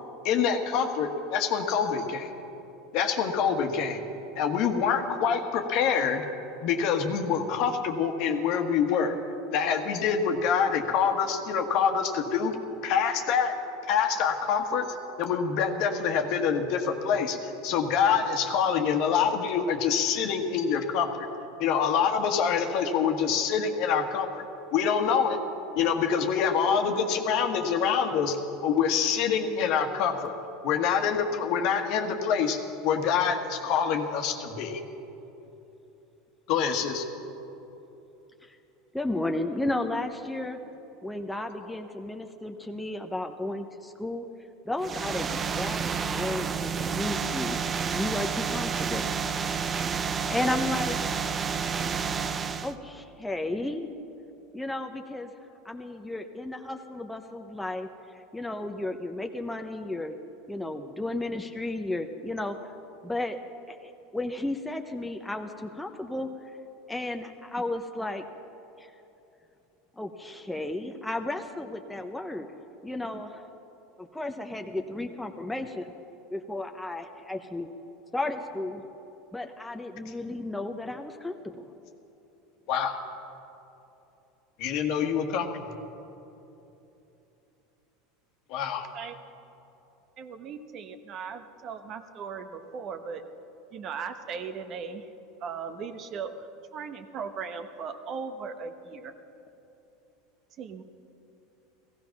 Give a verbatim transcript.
in that comfort, that's when COVID came. That's when COVID came. And we weren't quite prepared because we were comfortable in where we were. Now, had we did what God had called us, you know, called us to do past that, past our comfort, then we would definitely have been in a different place. So God is calling you, and a lot of you are just sitting in your comfort. You know, a lot of us are in a place where we're just sitting in our comfort. We don't know it, you know, because we have all the good surroundings around us, but we're sitting in our comfort. We're not in the we're not in the place where God is calling us to be. Go ahead, sis. Good morning. You know, last year when God began to minister to me about going to school, those are the exact words He used me. You are too comfortable. And I'm like, okay, you know, because I mean, you're in the hustle and bustle of life. You know, you're you're making money. You're you know doing ministry. You're you know, but when He said to me, I was too comfortable, and I was like, okay. I wrestled with that word. You know, of course, I had to get the reconfirmation before I actually started school, but I didn't really know that I was comfortable. Wow. You didn't know you were comfortable? Wow. Like, and with me, Tim, you know, I've told my story before, but, you know, I stayed in a uh, leadership training program for over a year. Team.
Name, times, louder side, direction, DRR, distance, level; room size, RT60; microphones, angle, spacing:
voice 1, 0.2-2.3 2.9-4.0 4.3-6.2 6.6-9.2 9.5-12.6 12.8-13.5 13.9-14.9 15.2-21.3 21.6-24.4 24.7-25.4 25.7-28.4 28.6-30.3 30.6-34.8 36.5-37.1 82.7-83.0 84.6-85.7 88.5-88.9, left 7 dB, 60° left, 6 dB, 1.5 m, -26 dB
voice 2, 38.9-40.6 41.0-44.3 44.6-45.8 46.1-47.6 47.9-49.1 50.3-51.0 52.6-53.9 54.5-55.3 55.6-60.2 60.5-62.6 63.0-63.4 63.7-66.3 66.9-68.3 68.8-68.9 70.0-72.4 72.8-73.4 74.0-75.9 76.3-77.7 78.1-78.8 79.3-81.7, left 2 dB, 5° left, 4 dB, 0.8 m, -33 dB
sound 1, 44.8-52.7, right 6 dB, 30° right, 0.6 m, -30 dB
voice 3, 90.2-93.3 93.7-95.1 95.4-96.5 96.7-99.1 100.6-100.8, right 6 dB, 45° right, 8 dB, 1.0 m, -38 dB
15.5 x 15.5 x 5.9 m, 3.0 s
supercardioid pair, 115°, 0 cm